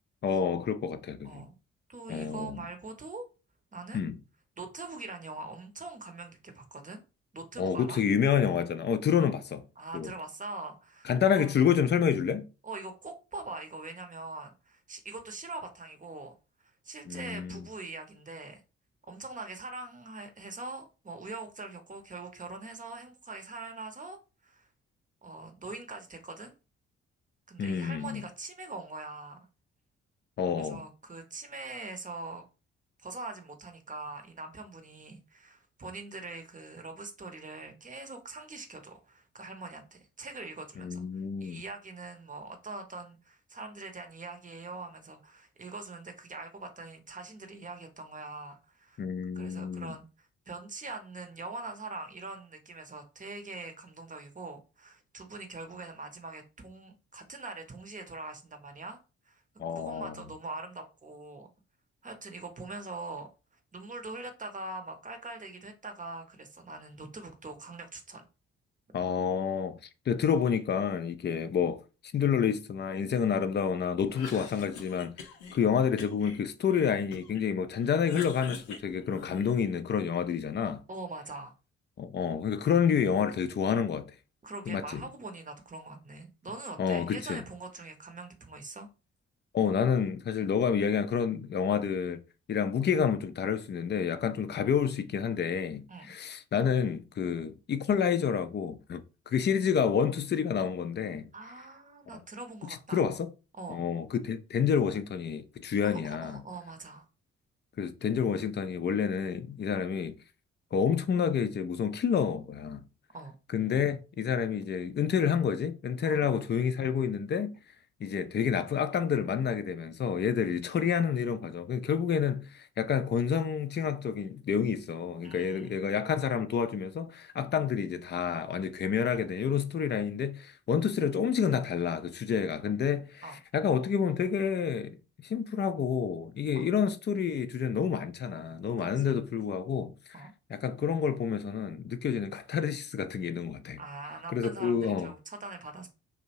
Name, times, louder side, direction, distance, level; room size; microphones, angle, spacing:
voice 1, 0.2-1.5 2.1-2.6 3.9-4.2 7.6-9.6 9.9-10.1 11.0-12.5 17.1-17.6 27.6-28.2 30.4-30.8 40.8-41.6 49.0-49.9 59.6-60.1 68.9-69.8 70.1-71.8 72.1-80.8 82.0-84.1 84.7-85.0 86.8-87.4 89.5-92.2 92.5-101.3 102.7-103.3 103.7-106.4 107.8-110.2 110.7-112.9 113.5-117.5 118.0-133.2 133.5-139.9 140.5-143.8 144.3-145.1, left 7 dB, 35° left, 0.4 m, -29 dB
voice 2, 1.2-1.6 1.9-3.2 3.7-4.0 4.6-7.0 7.3-8.0 9.8-11.5 12.6-16.3 16.8-18.6 19.1-24.2 24.4-24.7 25.2-26.5 27.5-29.5 30.6-32.4 33.0-41.0 41.4-49.0 49.3-59.0 59.3-59.4 59.7-61.5 62.0-63.3 63.7-68.2 80.9-81.5 84.4-88.9 95.9-96.1 101.3-103.0 103.6-103.8 105.8-107.1 113.1-113.3 116.0-116.3 125.2-125.9 133.2-133.4 136.5-136.7 138.8-139.2 140.1-140.3 143.8-145.9, right 3 dB, 25° right, 0.8 m, -43 dB
Cough, 74.0-75.6 76.0-77.5 77.8-79.7, left 6 dB, 85° left, 0.5 m, -44 dB
2.5 x 2.0 x 2.9 m
hypercardioid pair, 45°, 31 cm